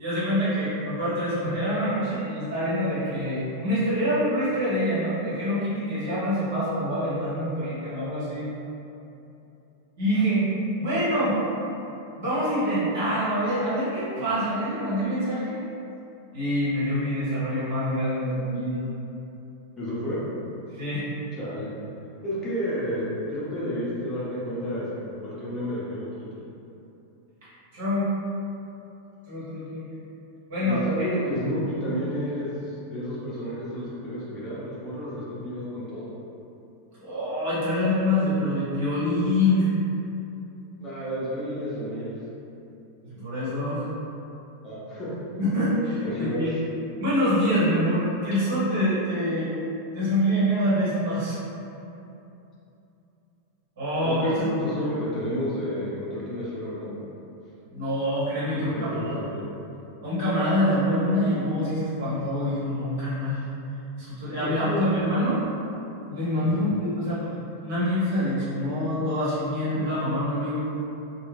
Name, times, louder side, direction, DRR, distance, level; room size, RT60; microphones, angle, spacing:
voice 1, 0.0-8.5 10.0-10.5 10.8-11.4 12.2-15.6 16.3-18.8 20.7-21.0 27.7-28.1 29.3-29.8 30.5-31.1 37.0-39.7 43.1-43.9 45.4-46.5 47.0-49.5 49.9-51.4 53.8-54.3 57.7-59.2 60.0-63.4 64.0-65.4 66.1-67.3 67.6-70.6, equal, 55° right, -10 dB, 1.1 m, -25 dB
voice 2, 19.8-20.2 21.4-21.7 22.2-26.1 26.3-26.5 30.6-36.2 40.8-42.1 44.6-45.1 46.0-46.4 54.0-57.0 58.6-59.5 64.4-64.8 66.4-66.6, equal, 20° left, -10 dB, 0.9 m, -31 dB
3.3 x 2.2 x 3.2 m, 2.8 s
figure-of-eight pair, 90°, 0 cm